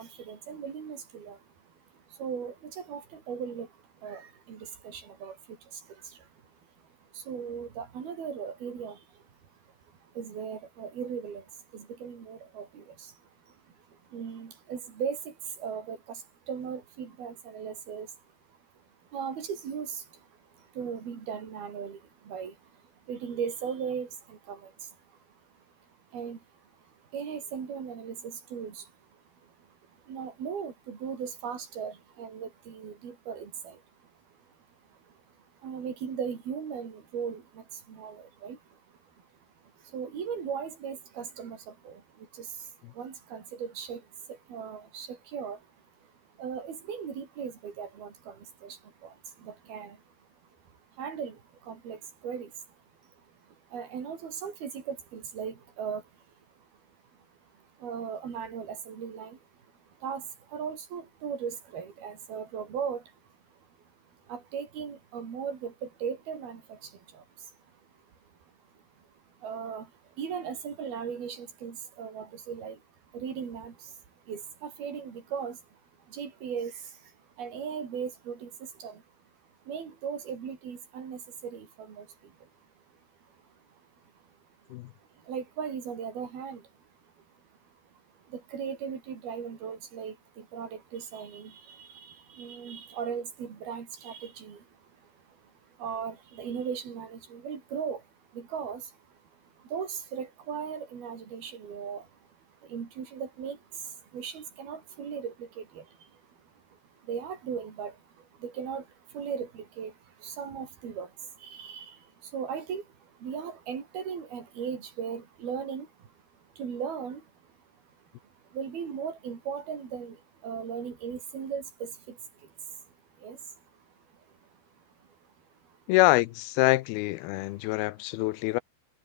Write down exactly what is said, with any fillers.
confidence and willingness to learn. So, which are often overlooked uh, in discussion about future skills. Right? So, the another uh, area is where uh, irrelevance is becoming more obvious. Mm, is basics uh, where customer feedbacks analysis, uh, which is used to be done manually by reading their surveys and comments, and A I sentiment analysis tools now know to do this faster and with the deeper insight, uh, making the human role much smaller, right? So even voice-based customer support, which is once considered sec- uh, secure, uh, is being replaced by the advanced conversational bots that can handle complex queries. Uh, and also some physical skills like uh, uh, a manual assembly line tasks are also too risk, right? As a robot are taking a more repetitive manufacturing jobs. Uh, even a simple navigation skills, uh, what to say, like reading maps, is are fading because G P S and A I-based routing system make those abilities unnecessary for most people. Likewise, on the other hand, the creativity-driven roles like the product design, mm, or else the brand strategy, or the innovation management will grow because those require imagination, you know, the intuition that makes machines cannot fully replicate yet. They are doing, but they cannot fully replicate some of the works. So I think we are entering an age where learning to learn will be more important than uh, learning any single specific skills. Yes. Yeah, exactly. And you are absolutely right.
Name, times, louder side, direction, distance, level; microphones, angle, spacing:
voice 1, 0.0-18.2 18.5-25.7 26.1-34.6 34.8-46.1 46.4-50.3 50.6-56.8 57.3-59.5 59.8-68.3 68.7-79.1 79.5-82.5 82.8-82.9 83.2-84.4 84.6-87.2 87.7-125.8 127.5-127.6, right 7 dB, 80° right, 5.8 m, -39 dB
voice 2, 125.9-128.6, left 19 dB, 90° left, 2.7 m, -25 dB
omnidirectional pair, 4.3 m